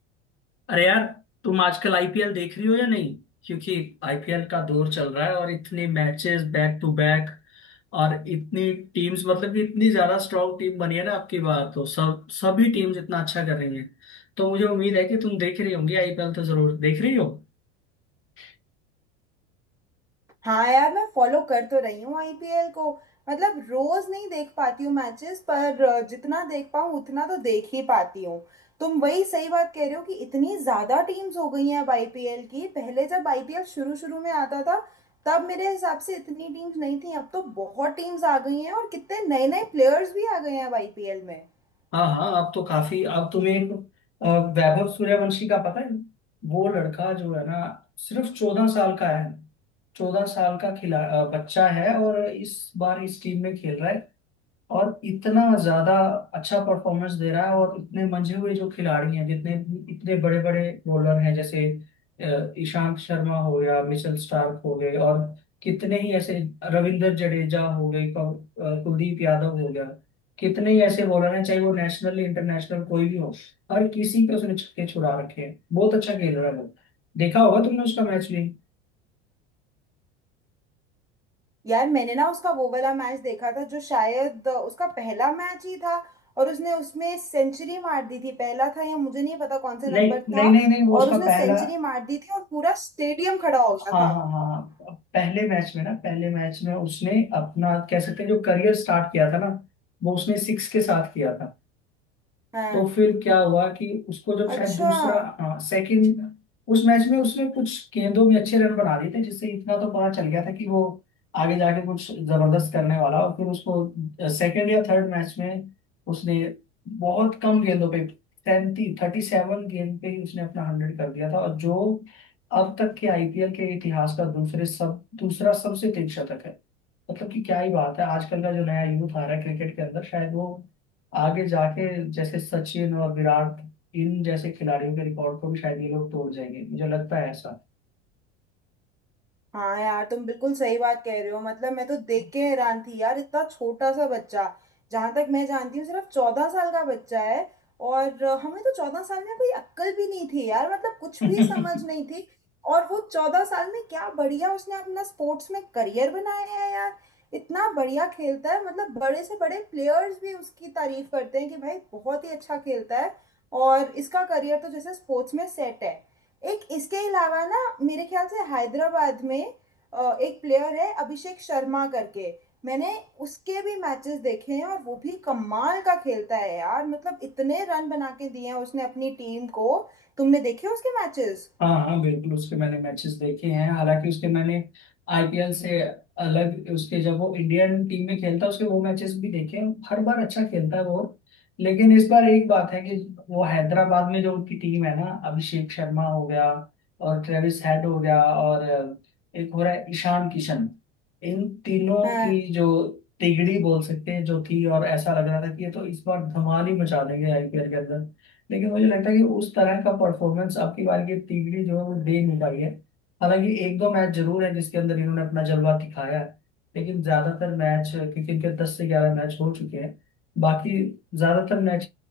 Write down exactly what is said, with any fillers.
अरे यार, तुम आजकल आईपीएल देख रही हो या नहीं? क्योंकि आईपीएल का दौर चल रहा है और इतने मैचेस बैक टू बैक और इतनी टीम्स, मतलब कि इतनी ज्यादा स्ट्रॉन्ग टीम बनी है ना आपकी बार, तो सब सभी टीम्स इतना अच्छा कर रही हैं। तो मुझे उम्मीद है कि तुम देख रही होंगी आईपीएल, तो जरूर देख रही हो। हाँ यार, मैं फॉलो कर तो रही हूँ आईपीएल को। मतलब रोज नहीं देख पाती हूँ मैचेस, पर अ, जितना देख पाऊँ उतना तो देख ही पाती हूँ। तुम वही सही बात कह रहे हो कि इतनी ज्यादा टीम्स हो गई हैं अब आईपीएल की। पहले जब आईपीएल शुरू शुरू में आता था तब मेरे हिसाब से इतनी टीम्स नहीं थी। अब तो बहुत टीम्स आ गई हैं और कितने नए नए प्लेयर्स भी आ गए हैं अब आईपीएल में। हाँ हाँ, अब तो काफी। अब तुम्हें अ, वैभव सूर्यवंशी का पता है? वो लड़का जो है ना, सिर्फ चौदह साल का है। चौदह साल का खिला अ, बच्चा है और इस बार इस टीम में खेल रहा है और इतना ज्यादा अच्छा परफॉर्मेंस दे रहा है। और इतने मंझे हुए जो खिलाड़ी हैं, जितने इतने बड़े बड़े बॉलर हैं, जैसे अ, ईशांत शर्मा हो गया, मिचेल स्टार्क हो गए, और कितने ही ऐसे, रविंद्र जडेजा हो गए, कु- अ, कुलदीप यादव हो गया। कितने ही ऐसे बॉलर हैं, चाहे वो नेशनल इंटरनेशनल कोई भी हो, हर किसी पे उसने छक्के छुड़ा रखे हैं। बहुत अच्छा खेल रहा है वो। देखा होगा तुमने उसका मैच भी। यार मैंने ना उसका वो वाला मैच देखा था जो शायद उसका पहला मैच ही था। और उसने उसमें सेंचुरी मार दी थी। पहला था या मुझे नहीं पता कौन से नहीं नंबर था। नहीं नहीं नहीं, वो और उसका उसने पहला। सेंचुरी मार दी थी और पूरा स्टेडियम खड़ा हो गया हाँ था। हाँ हाँ, पहले मैच में ना, पहले मैच में उसने अपना, कह सकते हैं, जो करियर स्टार्ट किया था ना, वो उसने सिक्स के साथ किया था। तो हाँ। फिर क्या हुआ कि उसको जब शायद अच्छा। दूसरा, हाँ, सेकंड, उस मैच में उसने कुछ गेंदों में अच्छे रन बना दिए थे, जिससे इतना तो पता चल गया था कि वो आगे जाके कुछ जबरदस्त करने वाला। और फिर उसको सेकंड या थर्ड मैच में उसने बहुत कम गेंदों पे, सैंती थर्टी सेवन गेंद पे ही उसने अपना हंड्रेड कर दिया था। और जो अब तक के आईपीएल के इतिहास का दूसरे सब दूसरा सबसे तेज शतक है। मतलब कि क्या ही बात है, आजकल का जो नया यूथ आ रहा है क्रिकेट के अंदर, शायद वो आगे जाके जैसे सचिन और विराट, इन जैसे खिलाड़ियों के रिकॉर्ड को भी शायद ये लोग तोड़ जाएंगे, मुझे लगता है ऐसा। हाँ यार, तुम बिल्कुल सही बात कह रहे हो। मतलब मैं तो देख के हैरान थी यार, इतना छोटा सा बच्चा। जहां तक मैं जानती हूँ सिर्फ चौदह साल का बच्चा है। और अ, हमें तो चौदह साल में कोई अक्ल भी नहीं थी यार, मतलब कुछ भी समझ नहीं थी। और वो चौदह साल में क्या बढ़िया उसने अपना स्पोर्ट्स में करियर बनाया है यार। इतना बढ़िया खेलता है, मतलब बड़े से बड़े प्लेयर्स भी उसकी तारीफ करते हैं कि भाई बहुत ही अच्छा खेलता है। और इसका करियर तो जैसे स्पोर्ट्स में सेट है। एक इसके अलावा ना, मेरे ख्याल से हैदराबाद में अ, एक प्लेयर है अभिषेक शर्मा करके। मैंने उसके भी मैचेस देखे हैं और वो भी कमाल का खेलता है यार। मतलब इतने रन बना के दिए हैं उसने अपनी टीम को। तुमने देखे उसके मैचेस? हाँ हाँ बिल्कुल, उसके मैंने मैचेस देखे हैं। हालांकि उसके मैंने आईपीएल से अलग, उसके जब वो इंडियन टीम में खेलता है, उसके वो मैचेस भी देखे हैं। हर बार अच्छा खेलता है वो। लेकिन इस बार एक बात है कि वो हैदराबाद में जो उनकी टीम है ना, अभिषेक शर्मा हो गया और ट्रेविस हेड हो गया, और एक हो रहा है ईशान किशन, इन तीनों हाँ। की जो तिगड़ी बोल सकते हैं जो थी, और ऐसा लग रहा था कि ये तो इस बार धमाल ही मचा देंगे आईपीएल के अंदर। लेकिन मुझे लगता है कि उस तरह का परफॉर्मेंस आपकी बार की तिगड़ी जो है वो दे नहीं पाई है। हालांकि एक दो मैच जरूर है जिसके अंदर इन्होंने अपना जलवा दिखाया है, लेकिन ज्यादातर मैच, क्योंकि इनके दस से ग्यारह मैच हो चुके हैं, बाकी ज्यादातर मैच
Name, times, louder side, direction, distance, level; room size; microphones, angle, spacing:
voice 1, 0.7-17.4 18.4-18.5 41.9-43.8 44.2-46.1 46.4-49.4 50.0-54.1 54.7-61.8 62.2-70.0 70.4-76.7 77.1-78.6 89.8-91.7 93.9-99.6 100.0-101.5 102.7-106.4 106.7-111.0 111.3-115.7 116.1-116.6 116.9-118.1 118.5-122.2 122.5-126.6 127.1-130.6 131.1-137.6 151.2-151.7 181.6-191.1 191.6-196.7 197.0-198.9 199.3-200.8 201.2-208.1 208.5-212.8 213.2-216.3 216.7-219.9 220.4-221.9, left 5 dB, 40° left, 0.9 m, -23 dB
voice 2, 20.4-23.0 23.3-28.4 28.8-34.9 35.3-41.4 81.6-90.5 90.9-94.1 102.5-102.8 104.5-105.2 139.5-144.6 144.9-147.5 147.8-152.2 152.6-157.0 157.3-163.2 163.5-166.0 166.4-169.5 169.9-172.4 172.6-179.9 180.2-181.5 202.0-202.3, right 1 dB, 10° right, 0.7 m, -26 dB
2.8 x 2.1 x 2.4 m
hypercardioid pair, 85°, 33 cm